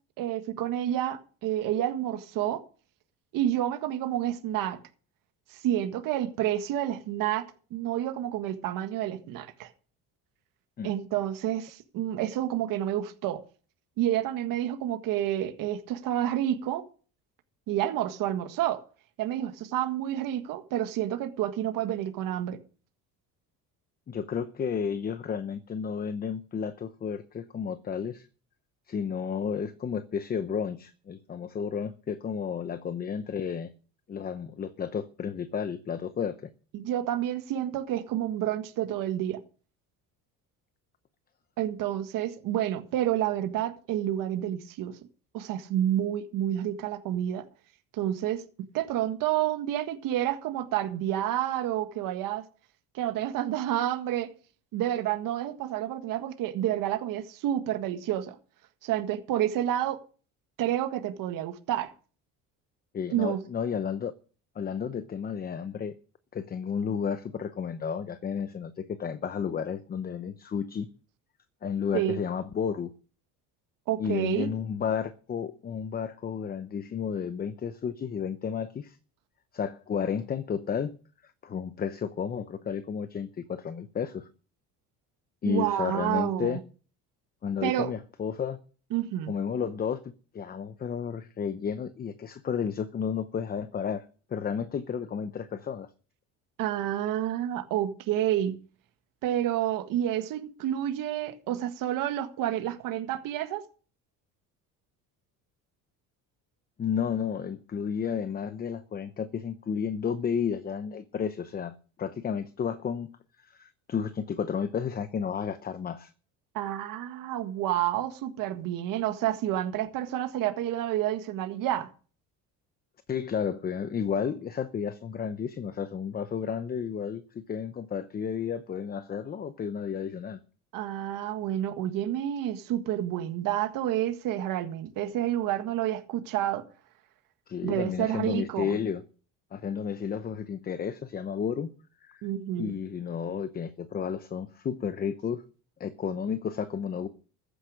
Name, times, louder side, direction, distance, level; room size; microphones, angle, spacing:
voice 1, 0.2-2.6 3.3-4.8 5.6-9.7 10.8-13.4 14.0-16.8 17.7-18.8 19.2-22.6 36.7-39.4 41.6-45.0 45.3-47.5 47.9-52.4 52.9-54.3 54.7-58.3 58.8-60.0 60.6-61.9 63.1-63.4 71.9-72.2 73.9-74.5 85.4-86.6 87.6-87.9 88.9-89.3 96.6-98.6 99.2-103.6 116.5-121.9 130.7-136.6 137.6-138.8 142.2-142.7, right 12 dB, 65° right, 1.7 m, -29 dB
voice 2, 24.1-28.3 28.9-33.7 34.1-36.5 62.9-64.1 64.6-65.9 66.3-70.9 71.6-72.9 74.0-79.0 79.5-81.0 81.2-84.3 85.4-86.6 87.4-88.6 89.3-95.9 106.8-116.1 123.1-130.4 137.5-139.0 139.5-141.7 142.0-142.2 142.6-145.4 145.8-147.1, left 7 dB, 25° left, 0.8 m, -32 dB
14.5 x 10.0 x 5.1 m
cardioid pair, 140°, 35 cm